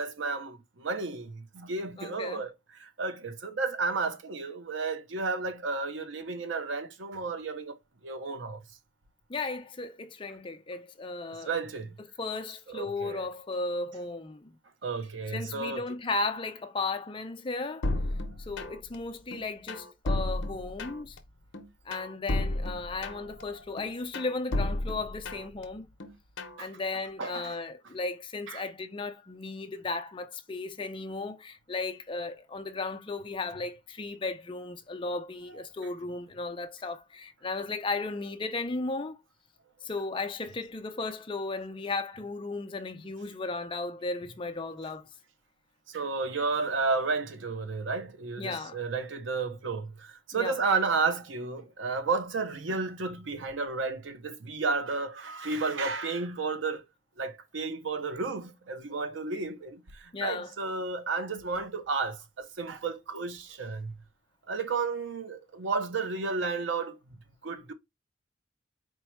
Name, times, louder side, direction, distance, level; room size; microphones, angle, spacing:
voice 1, 0.0-8.6 11.4-11.9 12.7-13.2 14.8-15.9 23.4-23.5 26.6-26.7 27.2-27.5 28.5-28.7 45.9-56.8 57.2-63.9 64.5-67.0 67.4-67.7, right 4 dB, 75° right, 0.6 m, -32 dB
voice 2, 2.0-2.4 9.3-11.6 12.0-14.6 15.3-17.9 18.4-21.2 21.9-25.9 26.6-39.2 39.8-45.1 48.4-48.8 50.3-50.6 60.1-60.5, left 3 dB, 25° left, 0.5 m, -35 dB
sound 1, 17.8-19.0 19.3-21.2 21.5-23.4 23.8-25.6 26.0-26.6, left 1 dB, 75° left, 0.7 m, -32 dB
4.5 x 2.0 x 4.5 m
head